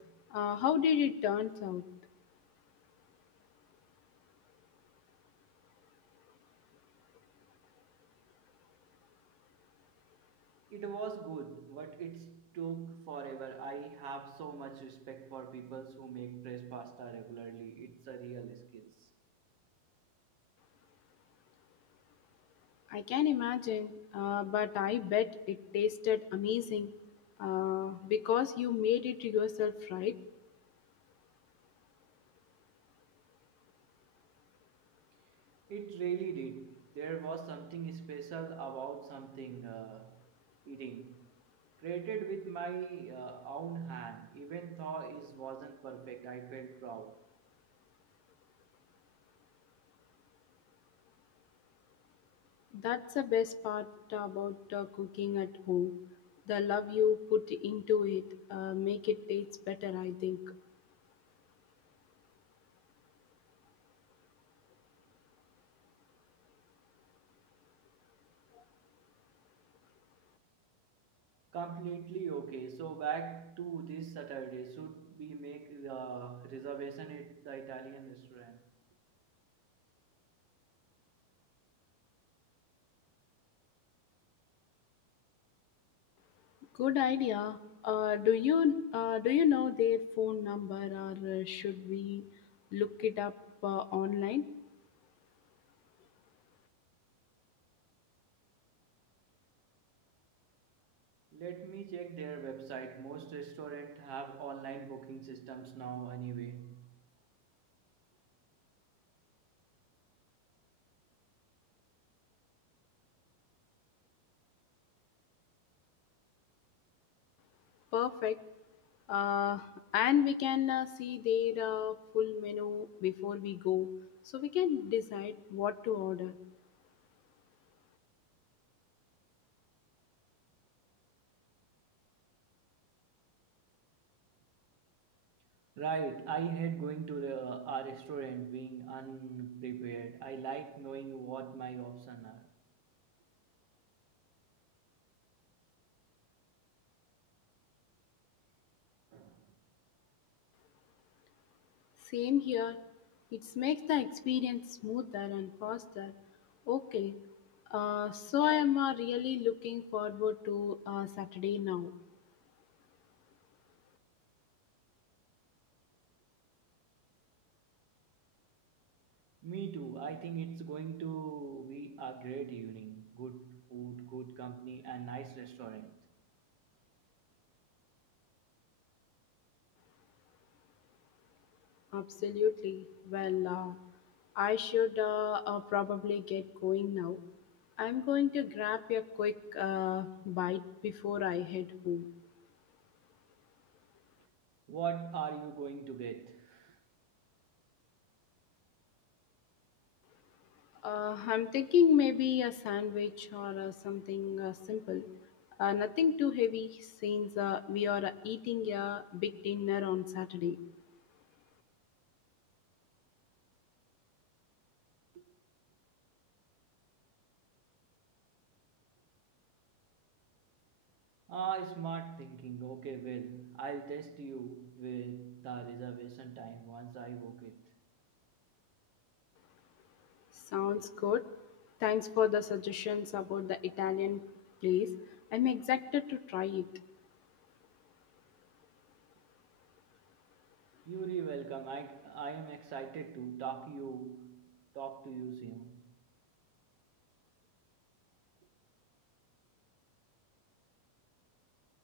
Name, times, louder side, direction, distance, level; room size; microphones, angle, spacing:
voice 1, 0.3-1.8 22.9-26.9 27.4-30.2 52.7-55.9 56.5-58.2 58.5-60.4 86.8-87.6 87.8-92.2 92.7-93.3 93.6-94.4 117.9-118.4 119.1-123.9 124.3-126.4 152.1-152.8 153.3-156.1 156.7-157.1 157.7-161.9 181.9-183.8 184.4-187.2 187.8-192.1 200.8-205.1 205.6-210.6 230.5-231.2 231.8-234.2 234.6-234.9 235.3-236.7, left 9 dB, 70° left, 2.8 m, -32 dB
voice 2, 10.7-19.1 35.7-40.2 40.7-41.3 41.8-47.2 71.5-78.6 101.3-107.0 135.8-142.5 149.1-149.5 169.4-176.0 194.7-196.8 215.2-215.3 221.3-227.7 240.9-245.9, right 7 dB, 55° right, 1.8 m, -41 dB
26.0 x 20.5 x 9.0 m
omnidirectional pair, 4.3 m